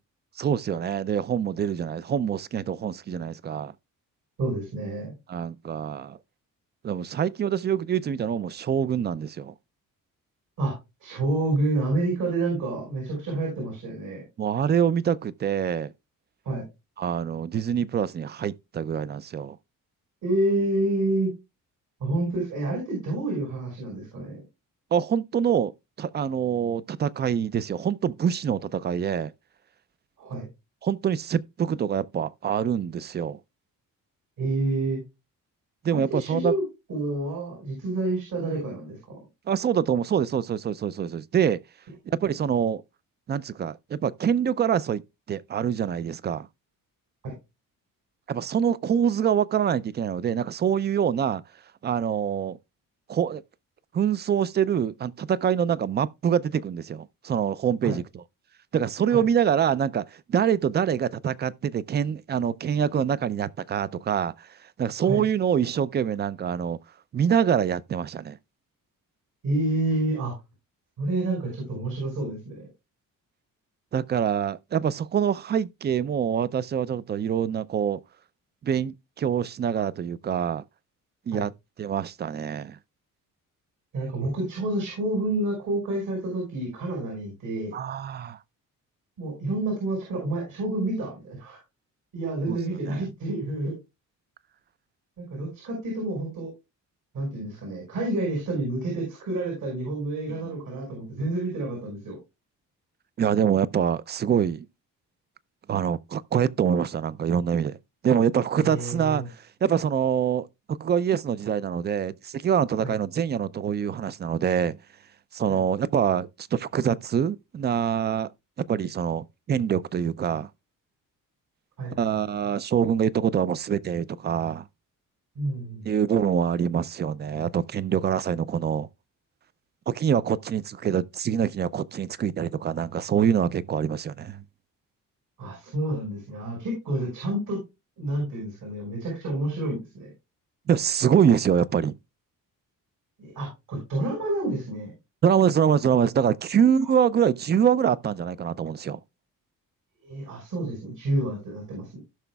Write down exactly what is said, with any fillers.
そうっすよね。で、本も出るじゃない、本も好きな人は本好きじゃないですか。そうですね。なんか、でも最近私よく唯一見たのはもう将軍なんですよ。あ、将軍、アメリカでなんかめちゃくちゃ流行ってましたよね。もうあれを見たくて、はい。あの、ディズニープラスに入ったぐらいなんですよ。えー、あ本当ですか。え、あれってどういう話なんですかね。あ、本当の、た、あの、戦いですよ。本当武士の戦いで、はい。本当に切腹とかやっぱあるんですよ。えー、でもやっあれって主人ぱそのな、公は実在した誰かなんですか？あ、そうだと思う。そうです、そうです、そうです、そうです、そうです。そうですで、やっぱりその、なんつうか、やっぱ権力争いってあるじゃないですか。はい。やっぱその構図がわからないといけないので、なんかそういうような、あの、こう、紛争してるあの戦いのなんかマップが出てくるんですよ。そのホームペーはい。ジ行くと。だからそれをはい。見ながら、なんか誰と誰が戦ってて、剣、あの、倹約の中になったかとか、なんかはい。そういうのを一生懸命なんかあの、見ながらやってましたね。えー、あ、それなんかちょっと面白そうですね。だから、やっぱそこの背景も私はちょっといろんなこう、勉強しながらというか、はい。やってましたね。なんか僕ちょうど将軍が公開された時、カナダにいて、ああ、もういろんな友達から、お前、将軍見たみたいな。いや、全そうっ然見てないっすよね。ていう。なんかどっちかっていうともう本当、なんていうんですかね、海外の人に向けて作られた日本の映画なのかなと思って全然見てなかったんですよ。いや、でもやっぱすごい、あの、かっこええと思いました。なんかいろんな意味で。でもやっぱ複雑な、ええやっぱその、徳川家康の時代なので、関ヶ原の戦いはい、の前夜のとういう話なので、そはい、の、やっぱちょっと複雑な、やっぱりその、権力というか、はい。あー将軍が言ったことはもう全てとか、うん。いう部分はありますよね。あと、権力争いのこの、時にはこっちにつくけど、次の日にはこっちにつくいたりとか、なんかそういうのは結構ありますよね。あ、そうなんですね。あ、結構じゃあちゃんと、なんていうんですかね、めちゃくちゃ面白いんですね。でもすごいですよ、やっぱり。えあ、これドラマなんですね。ドラマです、ドラマです、ドラマです。だからきゅうわぐらい、じゅうわぐらいあったんじゃないかなと思うんですよ。えーあ、そうですね。じゅうわってなってます。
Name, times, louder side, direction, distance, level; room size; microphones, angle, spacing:
voice 1, 0.4-3.7 5.3-6.2 6.8-9.5 14.4-15.9 17.0-19.6 24.9-25.7 26.0-29.3 30.8-33.4 35.8-36.5 39.5-41.6 42.1-42.8 43.3-45.0 45.3-46.5 48.3-51.4 51.8-52.6 53.1-53.4 53.9-58.0 58.7-64.5 64.8-66.8 67.1-68.4 73.9-78.0 78.6-80.6 81.3-81.5 81.8-82.8 87.7-88.4 92.5-92.6 100.3-100.6 103.2-104.7 105.7-107.8 108.0-109.2 109.6-114.8 115.3-118.3 118.7-120.5 122.0-124.6 125.9-128.9 129.9-134.4 140.7-142.0 145.2-149.0, right 8 dB, 30° right, 0.4 m, -25 dB
voice 2, 4.4-5.1 10.6-10.7 11.0-14.2 16.4-16.6 20.2-21.3 22.0-24.4 30.2-30.5 34.4-35.0 35.9-36.6 36.9-39.0 47.2-47.3 57.8-58.0 59.1-59.2 65.0-65.2 69.4-70.3 71.0-72.7 81.3-81.4 83.9-87.8 89.2-91.6 92.1-93.7 95.2-96.5 97.1-102.2 108.5-109.3 112.8-112.9 115.5-115.6 121.8-122.2 125.3-125.9 135.4-137.6 138.0-140.1 143.2-144.9 150.0-152.0, right 2 dB, 65° right, 5.1 m, -29 dB
16.5 x 6.0 x 2.3 m
cardioid pair, 135°, 33 cm